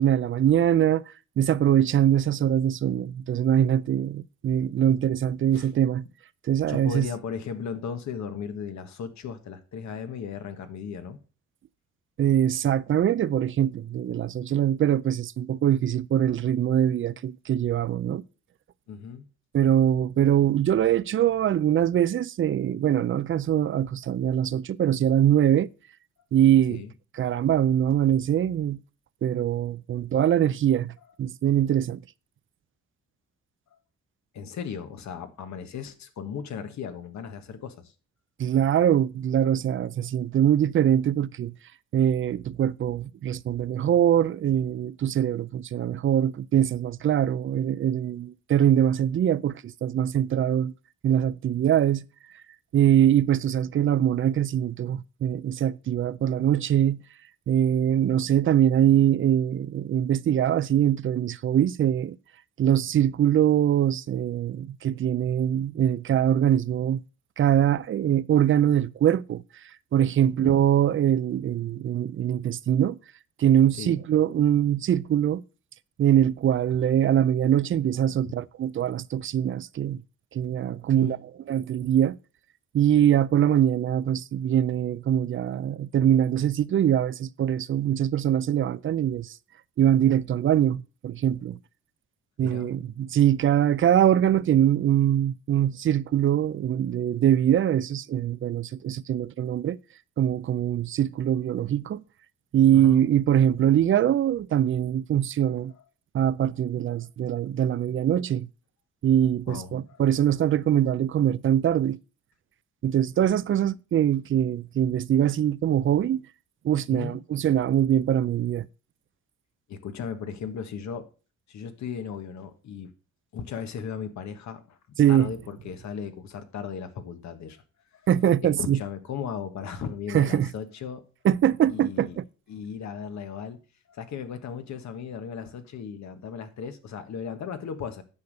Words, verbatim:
una de la mañana, desaprovechando esas horas de sueño. Entonces, imagínate eh, lo interesante de ese tema. Entonces, a Yo podría, veces, por ejemplo, entonces dormir desde las ocho hasta las tres a m y ahí arrancar mi día, ¿no? eh, exactamente, por ejemplo, desde las ocho de la- pero pues es un poco difícil por el ritmo de vida que, que llevamos, ¿no? Ujú. Pero, pero yo lo he hecho algunas veces, eh, bueno, no alcanzo a acostarme a las ocho pero sí a las nueve y Sí. caramba, uno amanece, pero con toda la energía. Es bien interesante. En serio, o sea, amaneces con mucha energía, con ganas de hacer cosas. Claro, claro, o sea, se siente muy diferente porque eh, tu cuerpo responde mejor, eh, tu cerebro funciona mejor, piensas más claro, eh, eh, te rinde más el día porque estás más centrado en las actividades. Eh, y pues tú sabes que la hormona de crecimiento eh, se activa por la noche. Eh, no sé, también ahí eh, he investigado así dentro de mis hobbies eh, los círculos eh, que tienen eh, cada organismo, cada eh, órgano del cuerpo. Por ejemplo, el, el- el- el intestino tiene un Sí. ciclo, un círculo en el cual eh, a la medianoche empieza a soltar como todas las toxinas que, que ha Ok. acumulado durante el día y ya por la mañana pues viene como ya terminando ese ciclo y a veces por eso muchas personas se levantan y, es, y van directo al baño, por ejemplo. Mira, Eh, sí, cada, cada órgano tiene un, un- un círculo de, de vida, eso es, eh, bueno, eso, eso tiene otro nombre, como, como un círculo biológico. ajá. Y, y, por ejemplo el hígado también funciona a partir de las, de la, de la medianoche y pues Wow. por, por eso no es tan recomendable comer tan tarde. Entonces, todas esas cosas que, que, que investigo así como hobby, pues me han funcionado muy bien para mi vida. Y escúchame, por ejemplo, si yo, si yo estoy de novio, ¿no? Y muchas veces veo a mi pareja tarde Sí, porque sale de cursar tarde de la facultad de ella. sí. Escúchame, ¿cómo hago para dormirme a las ocho y, y ir a verla igual? ¿Sabes que me cuesta mucho eso a mí, dormirme a las ocho y levantarme a las tres? O sea, lo de levantarme a las tres lo puedo hacer.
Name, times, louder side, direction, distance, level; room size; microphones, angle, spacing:
voice 1, 0.0-6.0 6.5-7.1 12.2-18.2 19.5-25.7 26.3-26.8 27.2-28.8 29.2-32.0 38.4-41.5 41.9-50.7 51.0-52.0 52.7-57.0 57.5-62.2 62.6-67.0 67.4-69.4 69.9-73.0 73.4-75.4 76.0-80.0 80.3-81.2 81.5-82.2 82.7-89.3 89.8-91.6 92.4-99.8 100.2-102.0 102.5-105.7 106.1-108.5 109.0-112.0 112.8-116.3 116.6-118.7 125.0-125.3 128.1-128.8 130.1-130.5 131.2-132.2, right 10 dB, 45° right, 0.5 m, -23 dB
voice 2, 6.7-11.2 18.9-19.3 26.7-26.9 33.7-33.8 34.3-37.9 70.4-70.5 73.8-74.0 78.2-78.3 80.9-81.2 92.4-92.7 102.7-103.0 107.0-107.1 109.5-110.0 116.9-117.2 119.7-121.1 121.5-122.9 123.3-127.6 127.9-128.0 128.4-131.0 131.7-132.2 132.5-133.6 133.9-138.0, left 7 dB, 65° left, 1.5 m, -36 dB
9.6 x 6.5 x 5.3 m
cardioid pair, 90°, 30 cm